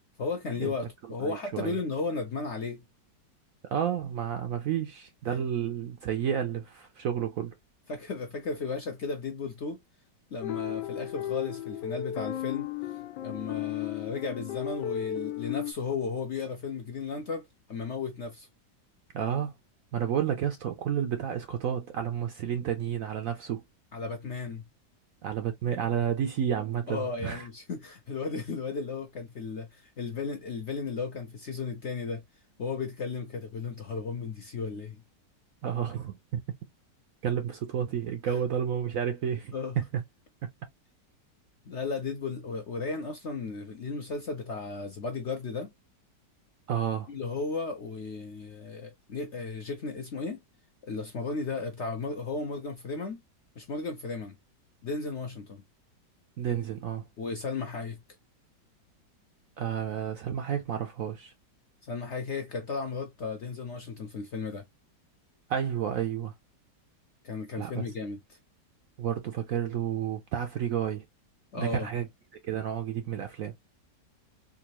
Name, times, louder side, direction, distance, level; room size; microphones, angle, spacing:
voice 1, 0.2-2.8 7.9-9.8 10.3-12.7 13.2-18.5 23.9-24.6 26.9-32.2 32.6-35.0 39.5-39.8 41.7-45.7 47.1-50.4 50.8-53.2 53.6-54.3 54.8-55.6 57.2-58.0 61.8-64.6 67.2-68.4 71.5-71.9, left 4 dB, 55° left, 0.8 m, -35 dB
voice 2, 1.2-1.7 3.6-7.5 19.1-19.5 19.9-23.6 25.2-27.5 35.6-36.4 37.2-40.0 46.7-47.1 56.4-57.1 59.6-61.3 65.5-66.3 67.6-67.9 69.0-71.1 71.6-72.1 72.4-73.5, right 9 dB, 70° right, 0.8 m, -31 dB
sound 1, 10.4-15.7, left 11 dB, 85° left, 1.3 m, -34 dB
3.7 x 2.5 x 2.9 m
omnidirectional pair, 1.9 m